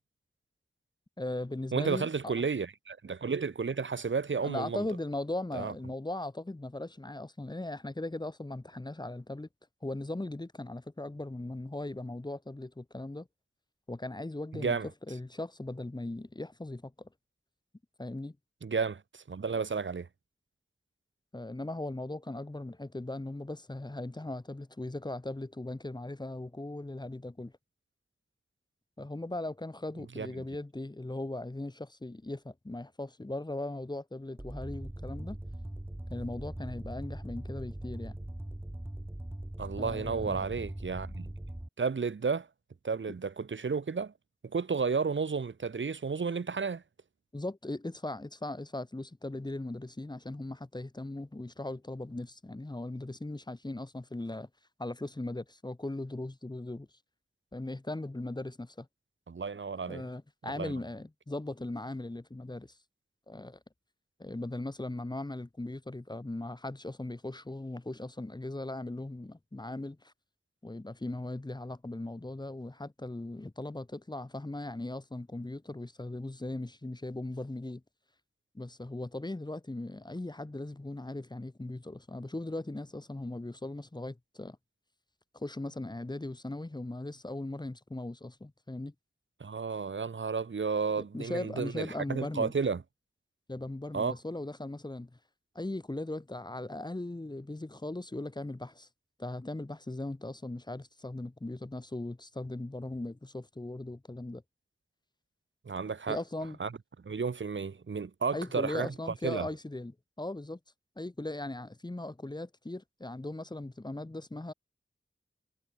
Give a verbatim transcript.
آه، بالنسبة وانت لي دخلت آه، الكليه، ده كليه كليه الحاسبات هي ام انا اعتقد المنطق. الموضوع ما تمام. الموضوع اعتقد ما فرقش معايا اصلا، لان احنا كده كده اصلا ما امتحناش على التابلت. هو النظام الجديد كان على فكرة اكبر من ان هو يبقى موضوع تابلت والكلام ده. هو كان عايز يوجه جامد. الطفل الشخص بدل ما ي- يحفظ يفكر. فاهمني؟ جامد، ما ده اللي انا بسالك عليه. آه، انما هو الموضوع كان اكبر من حتة بقى ان هم بس ه- هيمتحنوا على تابلت ويذاكروا على تابلت وبنك المعرفة وكل الهري ده كله. فهم بقى لو كانوا خدوا جامد الإيجابيات جدا. دي اللي هو عايزين الشخص يفهم ما يحفظش بره بقى موضوع تابلت وهري والكلام ده، كان الموضوع كان هيبقى أنجح من كده بكتير يعني. الله ينور آه. عليك. يعني التابلت ده التابلت ده كنت شيله كده، وكنت غيروا نظم التدريس ونظم الامتحانات. بالظبط، ادفع ادفع ادفع فلوس التابلت دي للمدرسين عشان هم حتى يهتموا ويشرحوا للطلبة بنفس. يعني هو المدرسين مش عايشين أصلا في ال- على فلوس المدارس، هو كله دروس دروس دروس. فاهمني؟ يهتم بالمدارس نفسها. الله ينور عليك. آه، الله عامل ينور. آه، ظبط المعامل اللي في المدارس. آه، بدل مثلا ما معمل الكمبيوتر يبقى ما حدش اصلا بيخشه وما فيهوش اصلا اجهزه، لا اعمل لهم معامل ويبقى في مواد ليها علاقه بالموضوع ده، وحتى الطلبه تطلع فاهمه يعني ايه اصلا كمبيوتر ويستخدموه ازاي. مش مش هيبقوا مبرمجين بس. هو طبيعي دلوقتي م- اي حد لازم يكون عارف يعني ايه كمبيوتر اصلا. انا بشوف دلوقتي ناس اصلا هم بيوصلوا مثلا لغايه يخشوا مثلا اعدادي وثانوي هم لسه اول مره يمسكوا ماوس اصلا. فاهمني؟ اه يا نهار ابيض، دي مش من هيبقى مش ضمن هيبقى الحاجات مبرمج، القاتله. يبقى مبرمج. بس اه. هو لو دخل مثلا اي كليه دلوقتي على الاقل بيزك خالص يقول لك اعمل بحث. انت هتعمل بحث ازاي وانت اصلا مش عارف تستخدم الكمبيوتر نفسه وتستخدم برامج مايكروسوفت وورد والكلام ده؟ عندك هي حق. اصلا عندك حق مليون في المية، من اي أكتر كليه الحاجات اصلا فيها اي القاتلة. سي دي ال. اه بالظبط، اي كليه يعني. في م- كليات كتير عندهم مثلا بتبقى ماده اسمها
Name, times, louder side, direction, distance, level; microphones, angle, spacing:
voice 1, 1.2-2.3 4.4-9.5 9.8-13.3 13.9-17.1 18.0-18.4 21.3-27.5 29.0-35.4 36.1-38.2 39.8-40.6 47.3-54.5 54.8-56.9 57.5-58.9 59.9-62.8 63.3-63.6 64.2-70.1 70.6-77.8 78.5-84.6 85.3-88.9 91.0-92.5 93.5-95.2 95.5-98.9 99.2-104.4 106.1-106.6 108.3-110.6 111.0-114.5, left 2 dB, 20° left, 1.1 m, -38 dB
voice 2, 1.7-4.8 5.5-5.7 14.5-14.9 18.6-20.1 30.1-30.3 39.6-41.3 41.8-42.5 42.8-44.1 44.5-46.8 59.3-60.0 60.4-60.7 89.4-92.8 93.9-94.1 105.6-106.2 106.6-106.7 107.0-108.9 109.2-109.5, right 5 dB, 85° right, 1.5 m, -32 dB
sound 1, 34.4-41.7, right 1 dB, 10° right, 1.2 m, -41 dB
wide cardioid pair, 60°, 19 cm